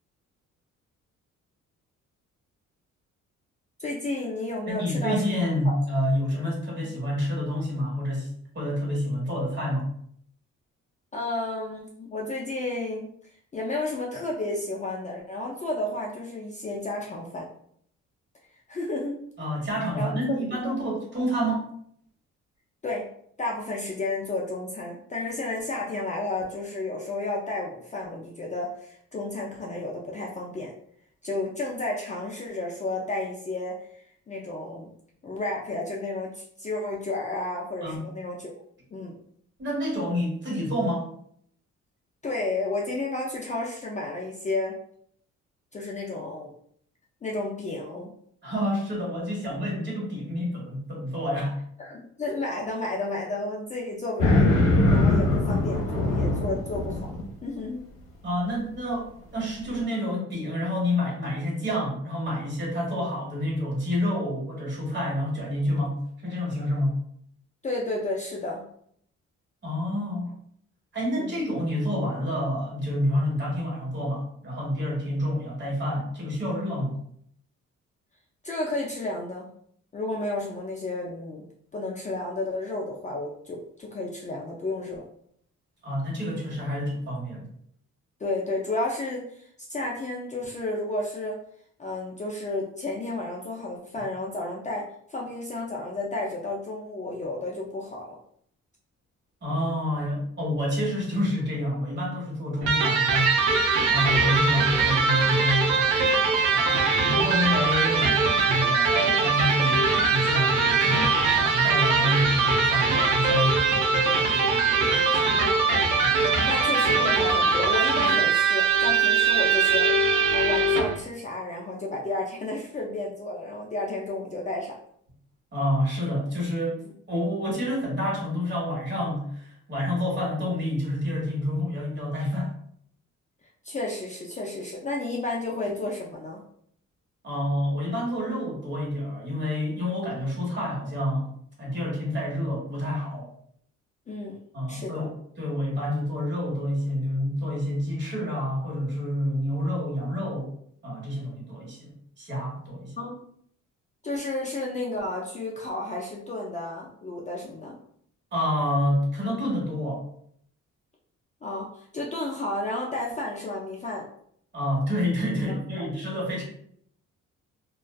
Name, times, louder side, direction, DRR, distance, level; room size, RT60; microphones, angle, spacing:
voice 1, 3.8-5.8 6.3-6.4 6.8-6.9 11.1-13.1 13.5-17.5 18.7-19.2 19.9-20.4 20.6-20.7 22.8-23.1 23.4-30.7 31.2-34.9 35.2-38.5 38.9-39.1 42.2-44.8 45.7-46.5 47.2-48.1 51.8-54.5 54.9-57.1 57.4-57.9 67.6-68.7 71.2-71.4 78.4-79.5 79.9-81.4 81.7-85.1 88.2-91.4 91.8-98.2 116.4-124.8 126.8-126.9 133.6-136.4 144.1-144.4 144.7-145.1 153.0-153.2 154.0-157.8 161.4-164.1 165.5-165.9, left 2 dB, 25° left, -2 dB, 0.4 m, -32 dB
voice 2, 4.7-9.9 19.4-21.6 37.8-38.0 39.6-41.1 48.4-51.6 58.2-66.9 69.6-70.3 70.9-77.0 85.8-87.5 99.4-103.3 103.9-105.9 106.5-115.5 116.0-116.6 125.5-126.8 127.1-132.5 137.2-141.3 141.6-143.3 144.5-150.5 150.8-153.0 158.3-160.1 164.5-166.4, left 1 dB, 35° right, -4 dB, 1.3 m, -28 dB
sound 1, 54.2-57.3, left 2 dB, 85° left, 0.7 m, -22 dB
Electric guitar, 102.6-121.0, right 4 dB, 80° right, 0.6 m, -22 dB
2.4 x 2.3 x 2.2 m, 0.66 s
cardioid pair, 90°, 30 cm